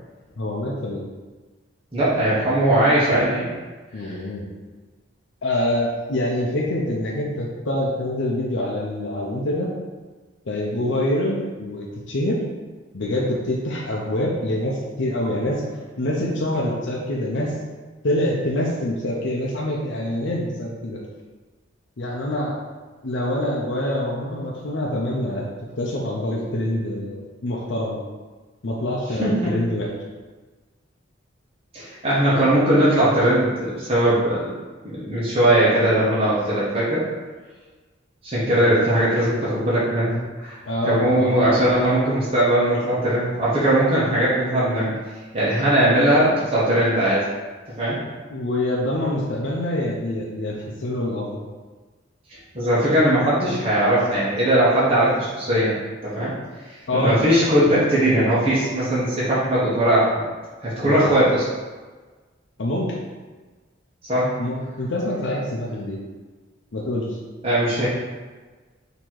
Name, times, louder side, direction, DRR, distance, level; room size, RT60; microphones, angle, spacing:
voice 1, 0.4-1.0 3.9-4.5 5.4-9.7 10.5-12.4 12.9-15.6 16.0-17.5 18.0-21.0 22.0-22.6 23.0-25.4 25.8-28.0 28.6-29.9 38.5-38.8 40.7-41.4 48.3-51.4 56.9-57.2 60.8-61.0 62.6-63.0 64.4-66.0 66.7-67.2, left 1 dB, 70° left, -4 dB, 0.6 m, -25 dB
voice 2, 1.9-3.5 4.0-4.1 29.2-29.5 31.7-34.5 34.8-37.1 38.2-40.5 40.8-44.9 45.3-47.2 47.8-48.0 52.5-55.8 56.0-56.3 56.9-60.2 60.6-61.4 64.1-64.3 67.4-67.9, right 1 dB, 30° right, -9 dB, 1.0 m, -19 dB
3.9 x 2.9 x 4.6 m, 1.3 s
head